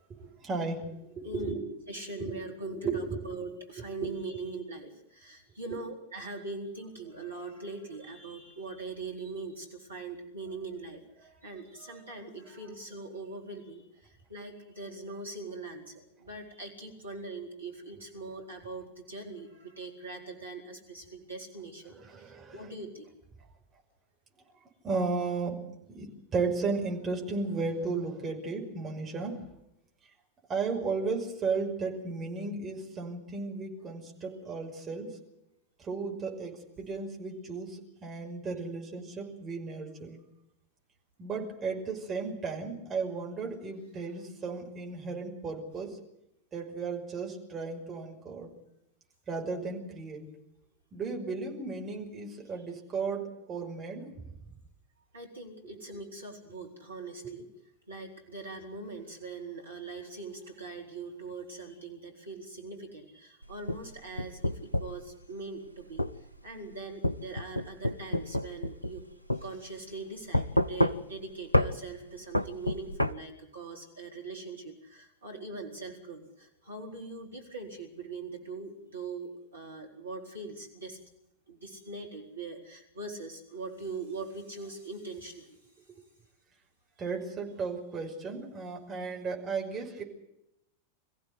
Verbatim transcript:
Hi. In session we are going to talk about finding meaning in life. You know, I have been thinking a lot lately about what it really means to find meaning in life, and sometimes it feels so overwhelming, like there's no single answer. But I keep wondering if it's more about the journey we take rather than a specific destination. What do you think? Uh, that's an interesting way to look at it, Monisha. I've always felt that meaning is something we construct ourselves through the experience we choose and the relationship we nurture. But at the same time, I wondered if there is some inherent purpose that we are just trying to uncover rather than create. Do you believe meaning is a discovered or made? I think it's a mix of both, honestly. Like, there are moments when uh, life seems to guide you towards something that feels significant, almost as if it was meant to be. And then there are other times when you consciously decide to de- dedicate yourself to something meaningful, like a cause, a relationship, or even self growth. How do you differentiate between the two, though, uh, what feels dest- designated where- versus what you what we choose intentionally? That's a tough question, uh, and I guess it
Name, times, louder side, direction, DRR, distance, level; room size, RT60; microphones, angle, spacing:
voice 1, 0.1-1.6 2.2-2.4 2.7-3.2 3.8-4.1 11.8-12.2 22.1-22.7 24.8-29.4 30.5-35.2 35.8-40.2 41.2-46.0 46.5-48.5 49.3-50.3 50.9-54.3 57.2-57.4 87.0-90.0, right 4 dB, 25° right, 1 dB, 5.8 m, -35 dB
voice 2, 1.2-1.6 1.9-23.1 55.1-57.5 57.9-66.0 66.4-69.0 69.3-81.0 81.5-85.6 87.0-87.1, right 3 dB, 75° right, 1 dB, 4.4 m, -42 dB
sound 1, 63.4-65.0 66.0-66.2 67.0-69.0 69.3-69.4 70.3-71.2 71.5-71.7 72.3-73.1, left 1 dB, 85° left, 0.8 m, -28 dB
25.5 x 15.5 x 7.9 m, 0.82 s
figure-of-eight pair, 90°, 0 cm